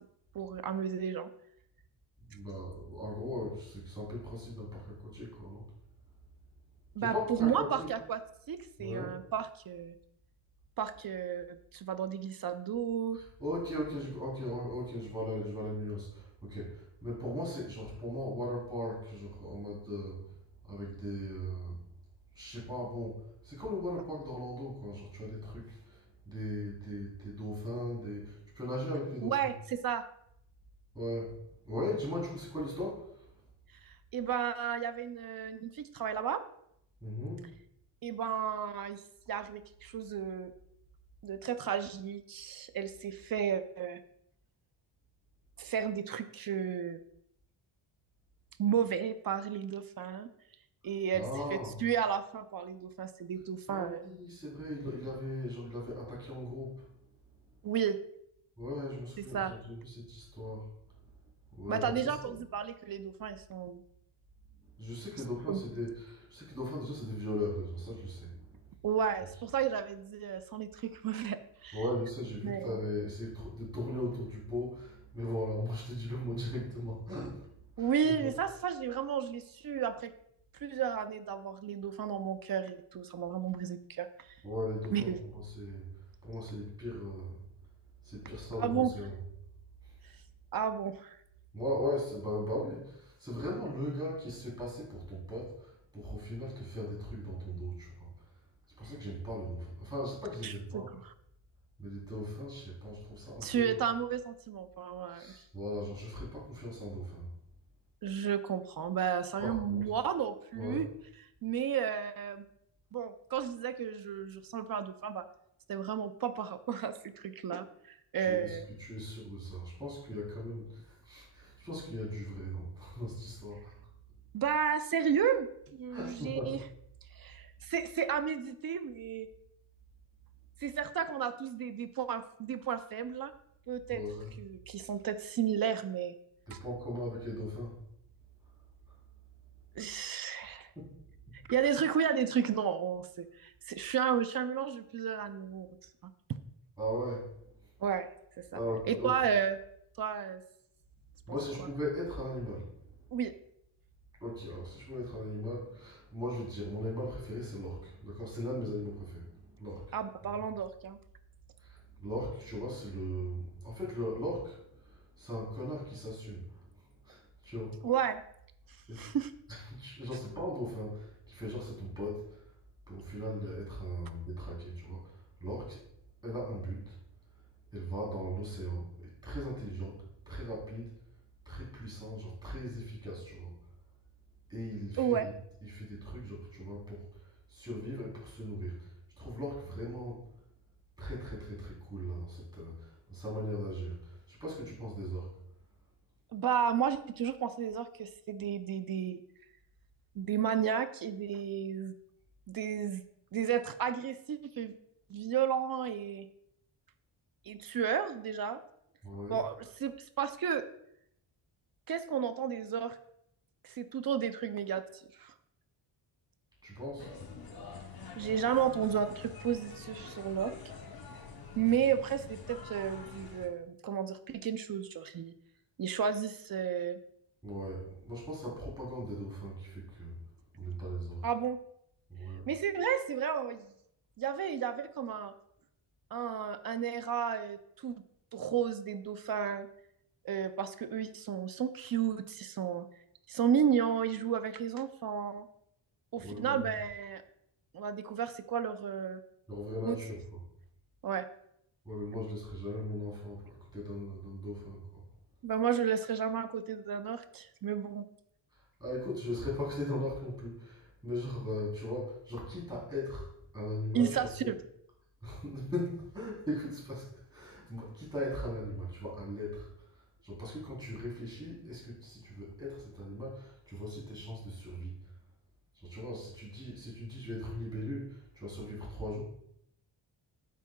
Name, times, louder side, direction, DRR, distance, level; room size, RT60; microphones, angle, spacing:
voice 1, 0.3-1.3 7.0-8.2 8.5-10.0 10.8-13.2 29.2-30.0 33.9-36.4 38.0-39.0 39.3-40.5 41.2-44.0 45.6-47.0 48.6-50.3 50.8-51.2 51.5-54.0 57.6-58.0 59.3-59.5 61.7-63.8 65.5-65.6 68.8-71.8 72.4-72.7 77.8-80.1 80.6-84.1 84.9-85.2 88.6-88.9 90.5-91.2 100.4-101.0 103.4-105.3 108.0-110.9 111.4-112.4 112.9-115.3 115.7-117.6 118.1-118.7 124.3-126.6 127.2-129.3 130.6-133.3 133.7-134.0 134.4-136.1 136.5-136.6 139.8-140.7 141.5-145.7 146.0-146.1 147.8-148.1 148.4-148.6 148.9-149.6 150.0-150.4 153.1-153.3 159.9-161.0 167.8-168.2 169.0-169.3 185.0-185.3 196.3-199.2 200.2-201.9 202.5-203.0 203.3-204.7 205.1-206.3 207.5-208.6 209.3-210.6 211.9-213.0 213.6-214.8 215.2-215.3 218.2-220.6 221.6-225.3 225.8-227.0 231.2-231.6 232.5-233.7 234.2-235.3 236.1-238.0 238.3-239.7 240.2-242.9 243.3-245.5 246.1-247.2 247.7-249.2 249.8-250.0 251.0-251.3 255.4-258.0 263.9-264.6, right 8 dB, 50° right, 12 dB, 0.5 m, -33 dB
voice 2, 2.3-5.6 7.0-7.9 8.8-9.2 13.1-20.3 20.6-21.8 22.3-29.5 30.9-33.3 37.0-37.5 51.1-51.8 53.7-56.9 58.6-60.7 61.5-62.4 64.8-68.6 71.7-77.5 77.8-78.3 84.4-87.4 88.0-89.2 89.8-89.9 91.5-98.3 98.8-100.9 101.8-103.8 105.1-107.3 109.4-109.8 110.5-110.9 118.1-123.7 125.9-126.6 133.9-134.3 136.5-137.8 138.9-139.0 140.7-141.4 146.8-147.4 148.5-149.2 151.3-152.7 154.2-160.4 161.6-166.6 167.0-167.9 168.9-169.1 169.5-172.5 172.9-175.8 176.2-177.0 177.7-181.0 181.4-183.6 184.5-185.3 185.6-190.3 191.0-195.4 209.0-209.4 216.6-217.1 227.4-230.2 230.5-231.2 232.1-232.5 246.2-246.6 249.5-250.2 251.8-255.0 258.5-264.5 265.2-275.1 275.7-279.2, equal, 10° right, -5 dB, 3.3 m, -39 dB
sound 1, 217.0-223.5, left 4 dB, 45° left, 0.9 m, -47 dB
9.3 x 7.5 x 2.2 m, 0.72 s
wide cardioid pair, 160°, 49 cm